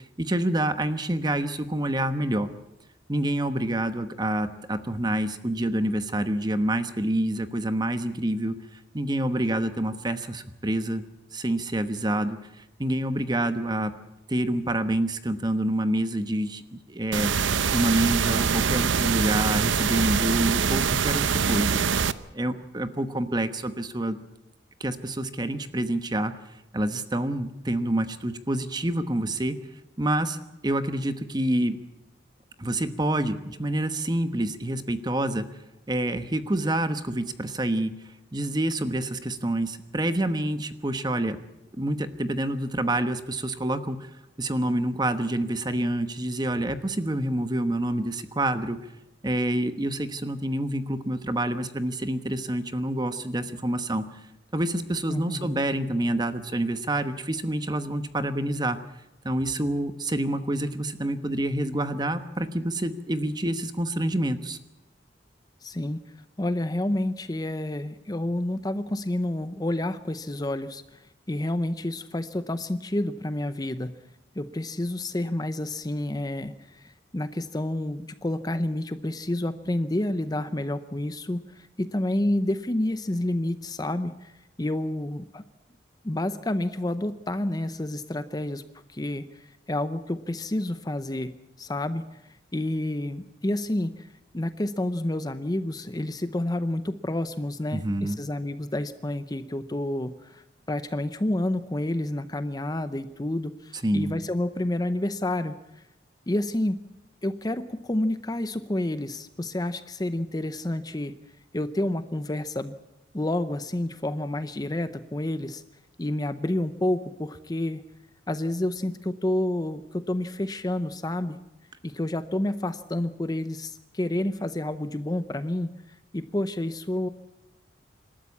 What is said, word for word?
e te ajudar a enxergar isso com um olhar melhor. Ninguém é obrigado a, a, a tornar esse- o dia do aniversário o dia mais feliz, a coisa mais incrível. Ninguém é obrigado a ter uma festa surpresa sem ser avisado. Ninguém é obrigado a ter um parabéns cantando numa mesa de é, uma mesa ou qualquer outro lugar, receber um bolo ou qualquer outra coisa. É, é um pouco complexo a pessoa que as pessoas querem te presentear, elas estão tendo uma atitude positiva com você, mas eu acredito que você pode, de maneira simples e respeitosa, é, recusar os convites para sair, dizer sobre essas questões previamente. Poxa, olha, muita, dependendo do trabalho, as pessoas colocam o seu nome num quadro de aniversariante, dizer, olha, é possível eu remover o meu nome desse quadro? É, e eu sei que isso não tem nenhum vínculo com o meu trabalho, mas para mim seria interessante, eu não gosto dessa informação. Talvez se as pessoas não souberem também a data do seu aniversário, dificilmente elas vão te parabenizar. Então, isso seria uma coisa que você também poderia resguardar para que você evite esses constrangimentos. Sim, olha, realmente, é, eu não estava conseguindo olhar com esses olhos e realmente isso faz total sentido para a minha vida. Eu preciso ser mais assim, é, na questão de colocar limite, eu preciso aprender a lidar melhor com isso e também definir esses limites, sabe? E eu basicamente vou adotar, né, essas estratégias porque é algo que eu preciso fazer, sabe? E, e assim, na questão dos meus amigos, eles se tornaram muito próximos, né? Uhum. Esses amigos da Espanha aqui, que eu tô praticamente um ano com eles na caminhada e tudo. E vai Sim. ser o meu primeiro aniversário. E assim, eu quero co- comunicar isso com eles. Você acha que seria interessante eu ter uma conversa logo assim, de forma mais direta com eles e me abrir um pouco? Porque às vezes eu sinto que eu tô, que eu tô me fechando, sabe? E que eu já tô me afastando por eles quererem fazer algo de bom para mim. E poxa, isso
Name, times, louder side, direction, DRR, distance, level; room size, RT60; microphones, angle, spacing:
voice 1, 0.2-2.5 3.1-8.6 8.9-11.0 11.3-12.4 12.8-13.9 14.3-17.3 17.7-21.8 22.3-24.2 24.8-26.3 26.7-29.5 30.0-30.4 30.6-31.8 32.6-35.4 35.9-37.9 38.3-41.4 41.8-44.0 44.4-48.8 49.2-54.0 54.5-58.8 59.2-64.6 97.7-98.2 103.8-104.1, right 1 dB, 20° right, 10 dB, 1.1 m, -27 dB
sound 1, 17.1-22.1, right 6 dB, 90° right, 0.8 m, -24 dB
voice 2, 55.1-55.6 65.6-66.0 66.4-71.0 71.3-74.0 74.4-84.3 84.6-85.4 86.0-88.6 88.9-92.0 92.3-105.5 106.3-106.8 107.2-111.1 111.5-112.7 113.1-115.6 116.0-117.8 118.3-121.4 121.8-127.1, left 1 dB, 20° left, 11 dB, 0.7 m, -29 dB
26.5 x 13.0 x 8.6 m, 0.93 s
head